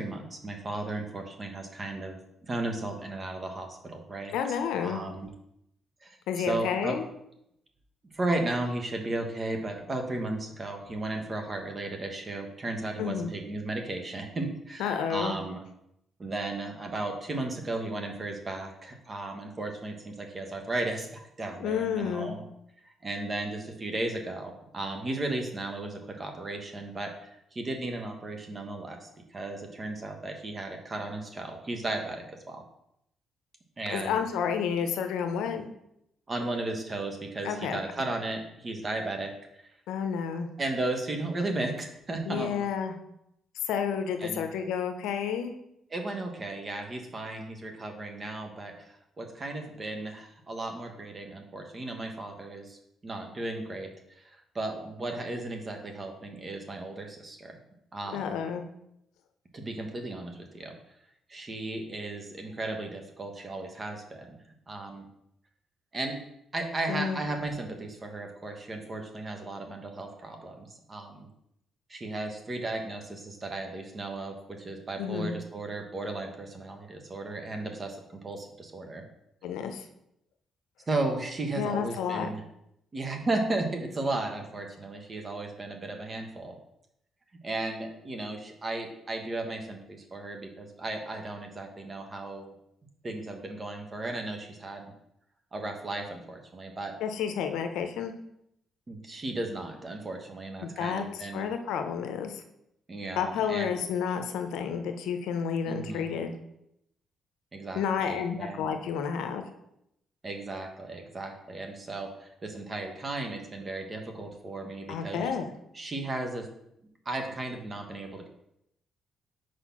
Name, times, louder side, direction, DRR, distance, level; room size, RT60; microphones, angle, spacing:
voice 1, 0.0-4.4 4.8-5.3 6.0-7.0 8.1-15.6 16.2-22.4 23.0-32.6 33.8-34.2 36.3-39.7 40.6-42.7 44.2-44.4 45.9-57.5 57.9-58.4 59.5-60.8 61.3-64.4 64.7-65.1 65.9-66.2 66.5-71.3 71.9-79.0 80.9-82.4 82.9-86.6 87.4-92.5 93.0-94.9 95.5-96.9 98.9-101.5 102.9-103.8 105.7-106.2 107.5-108.6 110.2-115.3 115.7-116.5 117.0-118.3, right 2 dB, 30° right, 4 dB, 1.2 m, -35 dB
voice 2, 4.3-5.0 6.3-7.0 13.0-13.3 14.8-15.3 21.6-22.3 33.9-35.7 37.4-37.8 39.9-40.5 42.3-42.9 43.7-45.5 58.1-58.6 66.9-67.2 75.0-75.4 79.4-79.8 81.6-82.3 97.0-98.1 100.6-102.3 103.2-106.4 107.7-109.4 114.9-115.5, left 7 dB, 90° left, 7 dB, 0.6 m, -30 dB
4.8 x 4.3 x 5.8 m, 0.80 s
cardioid pair, 90°, 0 cm